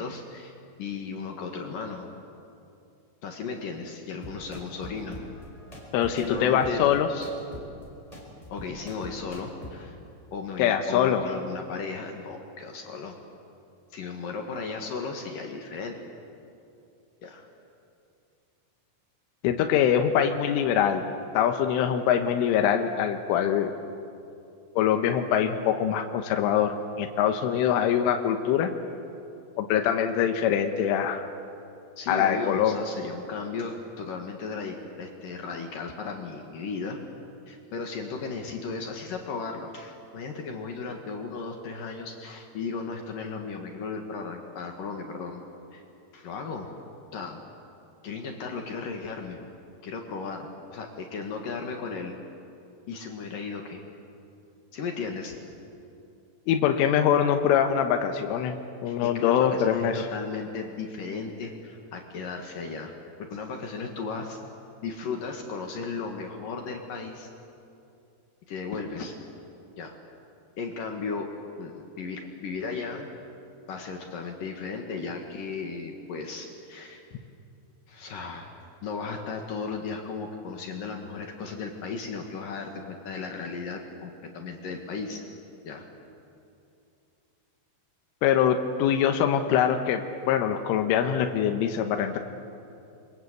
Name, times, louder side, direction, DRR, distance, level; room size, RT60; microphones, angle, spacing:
voice 1, 0.0-2.1 3.2-5.2 6.1-7.3 8.5-10.0 10.3-13.1 13.9-16.0 17.2-17.5 32.0-37.0 37.5-45.4 45.7-45.8 46.1-46.7 47.1-47.4 48.0-49.4 49.8-52.1 52.9-53.8 54.7-55.4 58.9-62.9 63.3-64.4 64.8-67.3 68.5-69.2 69.8-70.0 70.6-73.1 73.7-77.0 77.9-78.5 78.8-85.2 85.6-85.9, left 4 dB, 55° left, 3 dB, 2.7 m, -35 dB
sound 1, 4.2-9.7, left 1 dB, 5° left, 5.0 m, -43 dB
voice 2, 5.9-7.1 10.6-11.3 19.4-21.0 21.4-23.7 24.8-28.7 29.6-31.2 32.1-32.8 56.5-58.6 58.8-60.0 88.2-92.2, left 9 dB, 90° left, 6 dB, 3.7 m, -23 dB
28.0 x 24.5 x 8.1 m, 2.6 s
omnidirectional pair, 5.5 m